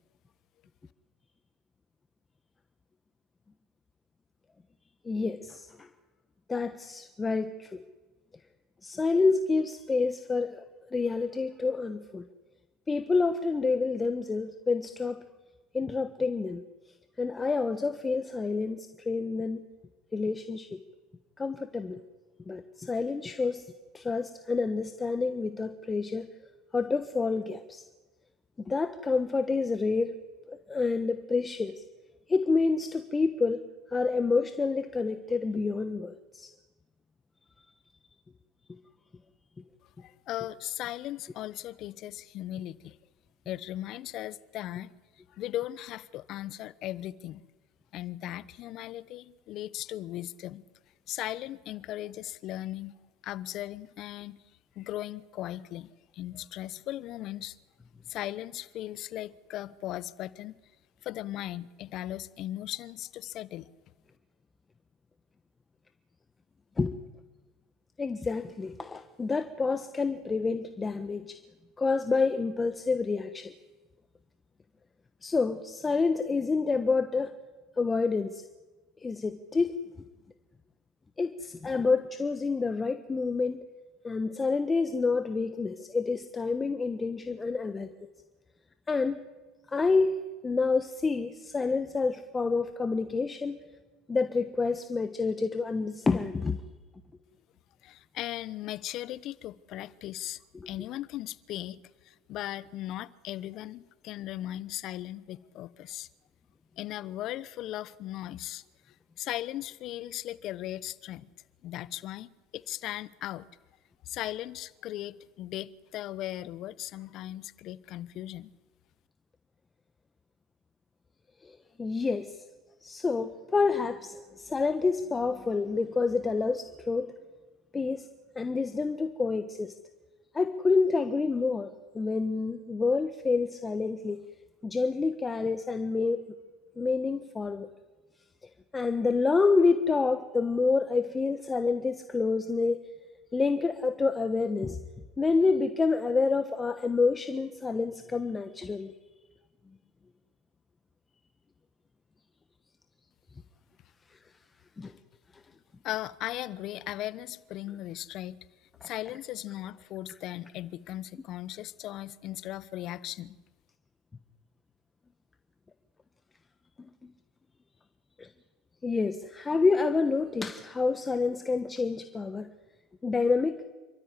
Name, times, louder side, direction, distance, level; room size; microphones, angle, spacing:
voice 1, 5.0-5.9 6.5-7.8 8.8-10.6 10.9-12.2 12.9-15.2 15.7-16.6 17.2-19.6 20.1-20.8 21.4-22.0 22.5-23.7 23.9-26.3 26.7-27.9 28.6-30.2 30.5-31.8 32.3-36.5 66.8-67.0 68.0-71.4 71.8-73.5 75.2-77.3 77.8-78.4 79.0-79.8 81.2-83.6 84.0-87.9 88.9-89.3 89.7-90.2 90.4-93.6 94.1-96.6 121.4-122.4 122.8-127.1 127.7-128.1 128.3-129.7 130.3-134.2 134.6-136.3 136.8-137.7 138.7-142.9 143.3-144.8 145.2-148.9 154.8-154.9 158.8-158.9 168.2-168.3 168.8-172.5 173.0-173.6, left 4 dB, 20° left, 1.2 m, -28 dB
voice 2, 40.0-43.0 43.5-44.9 45.3-47.4 47.9-50.6 51.1-52.9 53.2-54.4 54.8-57.6 58.1-60.6 61.0-63.7 97.8-106.1 106.8-111.3 111.6-113.5 114.1-118.5 155.8-158.5 158.8-163.4, left 14 dB, 55° left, 0.9 m, -38 dB
27.5 x 13.0 x 9.8 m
supercardioid pair, 95°, 0 cm